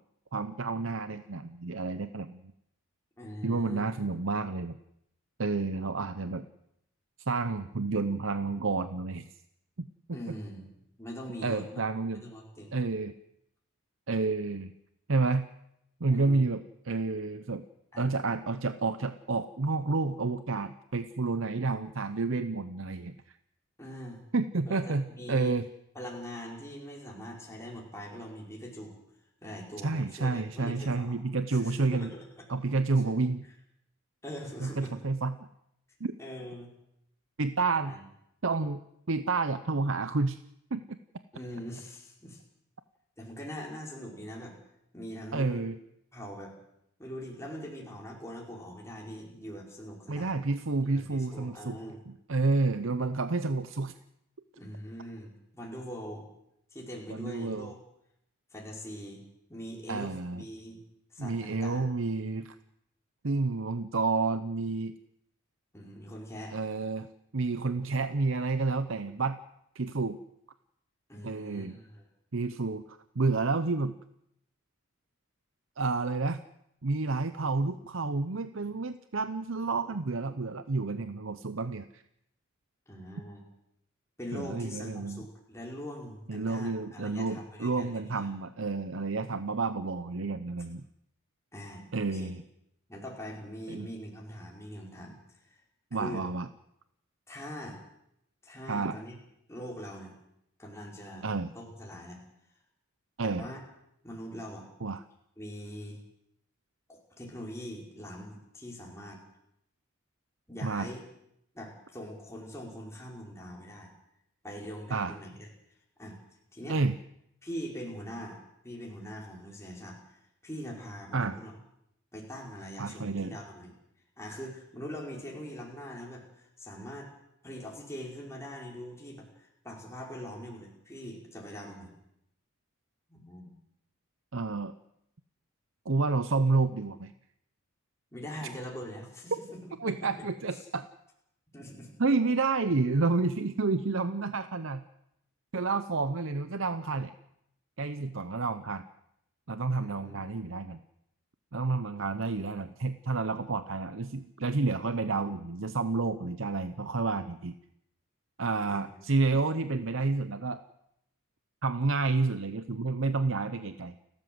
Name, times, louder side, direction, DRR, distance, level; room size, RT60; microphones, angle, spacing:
voice 1, 0.3-2.5 3.4-4.8 5.4-6.5 7.3-9.3 9.8-10.2 11.4-12.2 12.7-13.1 14.1-14.7 15.1-15.5 16.0-17.6 18.0-23.3 24.3-25.7 29.8-32.1 32.5-33.4 34.6-35.4 36.0-36.1 37.4-38.0 38.4-38.8 39.1-40.4 40.7-40.8 45.3-45.8 50.1-51.8 52.1-53.9 57.1-57.7 59.9-60.4 61.2-62.5 63.2-64.9 66.5-67.1 67.3-69.4 69.7-70.2 71.2-71.8 72.3-73.9 75.8-76.4 76.8-82.0 84.3-85.2 86.3-90.8 91.9-92.4 93.7-93.9 95.9-96.5 98.7-99.0 101.2-101.5 103.2-103.5 104.8-105.0 110.6-110.9 114.9-115.2 116.7-117.0 121.1-121.4 122.8-123.4 134.3-134.8 135.9-137.1 138.4-138.5 139.8-140.9 142.0-144.8 145.5-147.1 147.8-148.8 149.5-150.8 151.5-157.6 158.4-160.6 161.6-163.9, right 3 dB, 70° right, 11 dB, 0.8 m, -30 dB
voice 2, 3.2-3.9 10.1-10.7 11.0-12.7 16.1-16.4 17.9-18.0 23.8-24.2 24.7-25.5 26.0-29.0 29.4-31.2 31.5-32.2 33.0-33.1 34.2-35.0 36.2-36.7 37.8-38.0 41.3-42.4 43.2-44.6 44.9-45.6 46.1-46.5 47.0-50.4 50.9-52.0 54.6-56.3 56.7-57.8 58.5-59.2 59.5-60.8 61.1-61.9 65.7-66.6 71.1-72.0 82.9-83.5 84.2-88.3 91.5-91.8 92.1-92.3 92.9-95.2 95.5-95.6 96.0-96.3 97.3-97.8 98.4-99.2 99.5-100.1 100.6-101.3 101.5-102.2 103.2-103.6 104.0-104.7 105.4-106.0 106.9-109.2 110.5-111.0 111.5-113.9 114.4-115.5 116.0-116.2 116.5-116.8 117.4-118.4 118.6-120.0 120.4-121.5 122.1-123.7 124.2-127.1 127.4-131.9 133.1-133.5 138.1-139.6 139.9-140.0 141.5-141.9 149.7-150.4 158.7-159.0, equal, 15° left, -2 dB, 5.2 m, -42 dB
29.5 x 13.0 x 7.9 m, 0.78 s
head